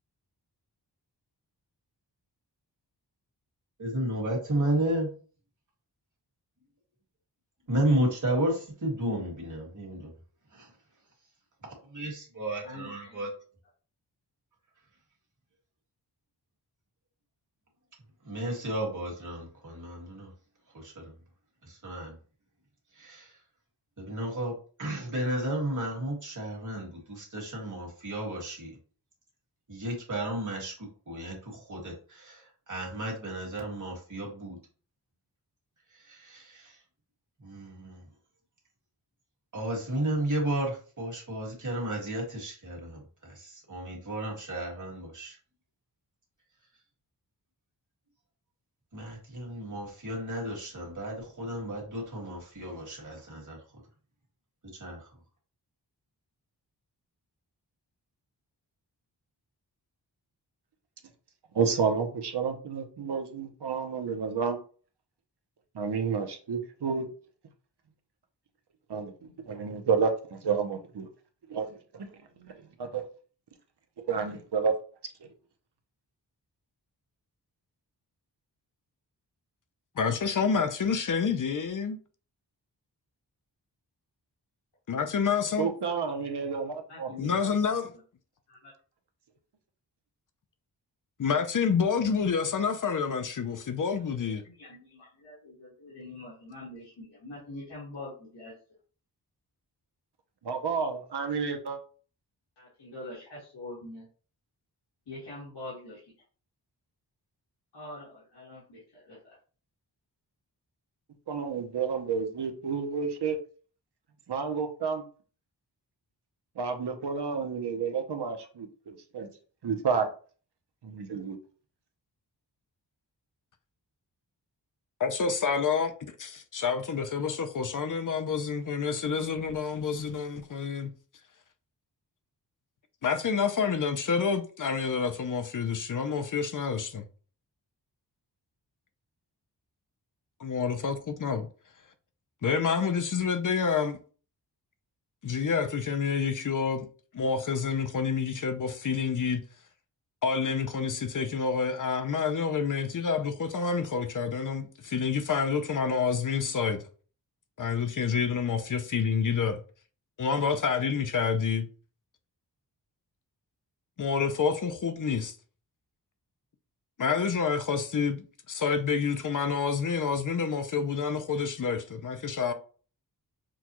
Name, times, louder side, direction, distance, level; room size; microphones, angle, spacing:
voice 1, 3.8-5.1 7.7-10.1 10.5-10.7 11.8-13.3 18.3-20.3 20.7-21.2 21.6-22.2 23.0-23.4 24.0-28.8 29.7-34.6 35.9-36.8 37.4-38.0 39.5-45.4 48.9-53.6 54.7-55.1, right 1 dB, 45° right, 1.7 m, -33 dB
voice 2, 12.6-13.3 86.9-88.0 88.5-88.7 94.2-98.5 102.6-104.1 105.1-106.1 107.7-109.4, left 2 dB, 80° left, 1.9 m, -44 dB
voice 3, 61.5-64.6 65.7-67.1 68.9-71.1 71.5-72.1 72.4-73.0 74.1-74.7 85.6-87.4 100.4-101.8 111.3-113.4 114.3-115.0 116.6-119.3 119.6-120.1 120.8-121.4, right 5 dB, 70° right, 0.8 m, -30 dB
voice 4, 80.0-82.0 84.9-85.7 87.2-87.8 91.2-94.4 125.0-130.9 133.0-137.1 140.4-141.5 142.4-144.0 145.2-146.9 147.1-149.4 150.2-156.8 157.6-159.6 160.2-161.7 164.0-165.4 167.0-172.5, left 6 dB, 50° left, 0.5 m, -28 dB
6.1 x 2.3 x 3.0 m
wide cardioid pair, 115°, 42 cm